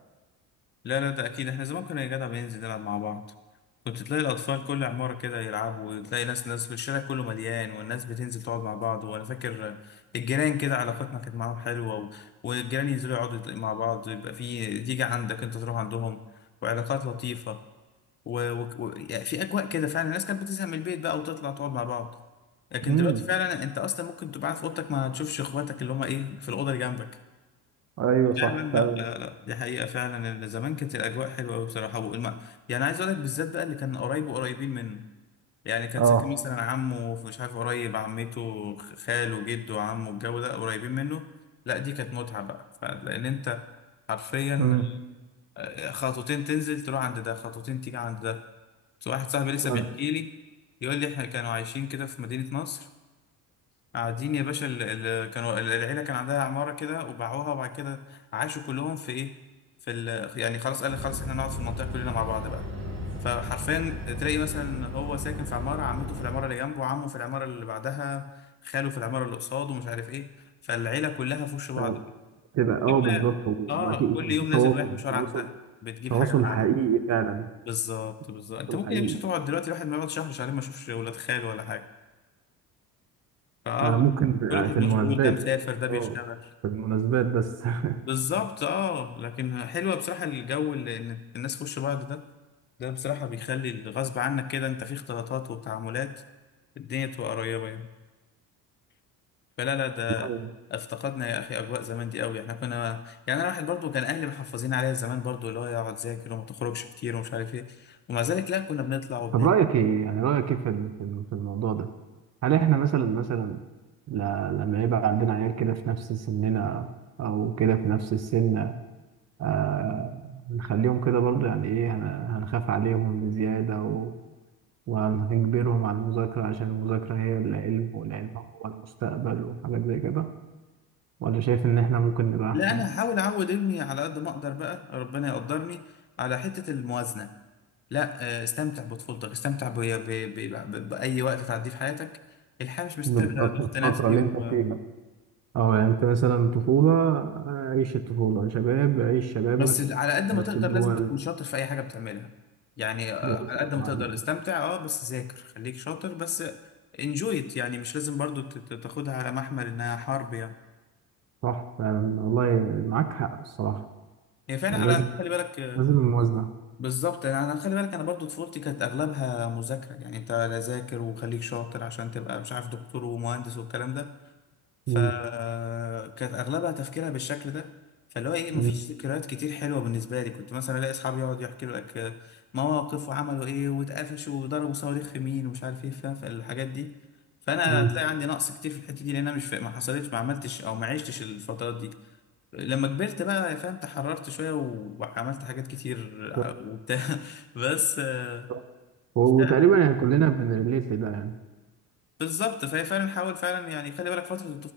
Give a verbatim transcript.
لا لا، ده اكيد احنا زمان كنا يا جدع بننزل نلعب مع بعض. كنت تلاقي الاطفال كل عماره كده يلعبوا، وتلاقي ناس ناس في الشارع كله مليان، والناس بتنزل تقعد مع بعض. وانا فاكر الجيران كده علاقتنا كانت معاهم حلوه، و- والجيران ينزلوا يقعدوا مع بعض، يبقى في تيجي عندك انت تروح عندهم، وعلاقات لطيفه. و... و... و... يعني في اجواء كده فعلا، الناس كانت بتزهق من البيت بقى وتطلع تقعد مع بعض. لكن دلوقتي امم. فعلا انت اصلا ممكن تبقى قاعد في اوضتك ما تشوفش اخواتك اللي هم ايه في الاوضه اللي جنبك. ايوه فعلا، صح لا فعلا. لا لا، دي حقيقة فعلا ان زمان كانت الأجواء حلوة أوي بصراحة. والم... يعني عايز أقول لك بالذات بقى اللي كان قريب وقريبين منه، يعني كان ساكن اه. مثلا عمه مش عارف قريب، عمته خاله جده عمه الجو ده قريبين منه. لا دي كانت متعة بقى، ف- لأن أنت حرفيا امم. خطوتين تنزل تروح عند ده، خطوتين تيجي عند ده. واحد صاحبي لسه بيحكي لي، يقول لي احنا كانوا عايشين كده في مدينة نصر، قاعدين يا باشا، ال- ال- كانوا العيلة كان عندها عمارة كده وباعوها، وبعد كده عاشوا كلهم في ايه، في ال يعني خلاص قال لك خلاص احنا نقعد في المنطقة كلنا مع بعض بقى. فحرفيا تلاقي مثلا هو ساكن في عمارة، عمته في العمارة اللي جنبه، عمه في العمارة اللي بعدها، خاله في العمارة اللي قصاده، ومش عارف ايه. فالعيلة كلها في وش بعض بقى. تبقى اه بالظبط. كل اه كل وفي يوم نازل رايح تواصل، مشوار عند ده، تواصل، بتجيب حاجة من تواصل عنده. حقيقي فعلا. بالظبط بالظبط. انت تواصل ممكن مش حقيقي. هتقعد دلوقتي، الواحد ما يقعد شهر شهرين ما يشوفش ولاد خاله ولا حاجة. انا فاه ممكن كل واحد في مشغول، ده المناسبات. مسافر ده اه، بيشتغل. في المناسبات بس. بالظبط اه. لكن حلوه بصراحه الجو اللي إن الناس في وش بعض ده، ده بصراحه بيخلي غصب عنك كده انت في اختلاطات وتعاملات، الدنيا تبقى قريبه يعني. فلا لا ده افتقدنا يا اخي اجواء زمان دي قوي. احنا كنا يعني انا واحد برضو كان اهلي محفظين عليا زمان برضو، اللي هو يقعد ذاكر وما تخرجش كتير ومش عارف ايه، ومع ذلك لا كنا بنطلع طب وبننزل. رأيك ايه؟ يعني رأيك ايه في ال- في ال- في الموضوع ده؟ هل احنا مثلا مثلا ل- لما يبقى عندنا عيال كده في نفس سننا او كده في نفس السن، آه نخليهم كده برضه يعني ايه، هن- هنخاف عليهم بزيادة و... وهنجبرهم على المذاكرة عشان المذاكرة هي العلم والعلم هو المستقبل وحاجات زي كده؟ ولا شايف ان احنا ممكن نبقى لا انا احسن؟ هحاول اعود ابني على قد ما اقدر بقى، ربنا يقدرني على حته الموازنه. لا آه، استمتع بطفولتك، استمتع ب- ب- ب- ب- باي وقت تعديه في حياتك. الحياه مش مستاهله بالظبط، ضغط الفترة نفسي اللي انت و... فيها. اه يعني انت مثلا طفولة، عيش الطفولة، شباب عيش بس شبابك. على قد ما بس تقدر اللي لازم هو تكون شاطر في اي حاجه بتعملها. يعني آه، على قد ما تقدر يعني استمتع اه، بس ذاكر خليك شاطر بس. انجويت يعني، مش لازم برضو ت- ت- تاخدها على محمل انها حرب يعني. صح فعلا والله، معاك حق الصراحة. هي فعلا يعني على لازم، خلي بالك آه، لازم الموازنة. بالظبط. يعني انا خلي بالك انا برضو طفولتي كانت اغلبها مذاكره، يعني انت لا ذاكر وخليك شاطر عشان تبقى مش عارف دكتور ومهندس والكلام ده. مم. فكانت اغلبها تفكيرها بالشكل ده. فاللي هو ايه، مفيش مم. ذكريات كتير حلوه بالنسبه لي. كنت مثلا الاقي اصحابي يقعدوا يحكوا لك مواقف وعملوا ايه واتقفشوا وضربوا صواريخ في مين ومش عارف ايه، فاهم الحاجات دي. فانا هتلاقي مم. عندي نقص كتير في الحته دي، لان انا مش فا- ما حصلتش، ما عملتش او ما عشتش الفترات دي. لما كبرت بقى فاهم تحررت شويه وعملت حاجات كتير وبتاع. بس وتقريبا يعني كلنا بنريليت لده يعني. بالظبط. فهي فعلا حاول فعلا يعني خلي بالك فتره الطفوله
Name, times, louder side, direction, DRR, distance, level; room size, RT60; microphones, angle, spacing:
voice 1, 0.8-3.2 3.9-16.2 16.6-17.6 18.3-22.1 22.7-27.1 28.4-35.1 35.6-41.3 41.7-43.6 44.1-44.9 45.6-48.4 49.0-50.3 50.8-52.9 53.9-59.4 59.9-62.6 63.2-68.3 68.6-70.3 70.6-72.0 72.9-73.2 73.7-75.5 75.8-76.7 77.7-81.8 83.7-84.1 84.5-86.4 88.1-92.3 92.8-96.2 96.8-97.9 99.6-100.3 100.7-109.5 109.9-110.0 132.5-135.8 136.2-137.3 137.9-142.1 142.6-144.6 149.6-152.3 152.8-156.6 156.9-160.6 164.5-165.8 166.8-174.1 174.9-177.7 178.1-186.9 187.5-191.9 192.5-198.5 199.4-199.6 202.2-204.7, left 9 dB, 25° left, 13 dB, 0.5 m, -31 dB
voice 2, 22.9-23.2 28.0-29.0 36.0-36.2 44.6-44.8 49.7-49.8 71.8-72.0 72.5-74.7 75.1-75.5 76.1-77.5 78.7-79.2 83.8-85.4 85.9-86.1 86.6-88.0 100.2-100.5 109.3-111.9 112.4-113.6 114.1-116.9 117.2-118.7 119.4-124.1 124.9-130.3 131.2-132.8 143.1-144.8 145.5-149.7 150.3-151.1 153.2-154.0 161.4-163.3 163.6-163.8 164.7-165.0 165.8-166.5 174.9-175.1 178.5-178.7 187.6-187.9 198.5-198.6 199.2-201.3, right 8 dB, 35° right, 11 dB, 0.7 m, -25 dB
sound 1, 60.9-66.4, left 1 dB, 60° right, 2.2 m, -34 dB
13.0 x 5.9 x 3.0 m, 1.2 s
figure-of-eight pair, 55°, 47 cm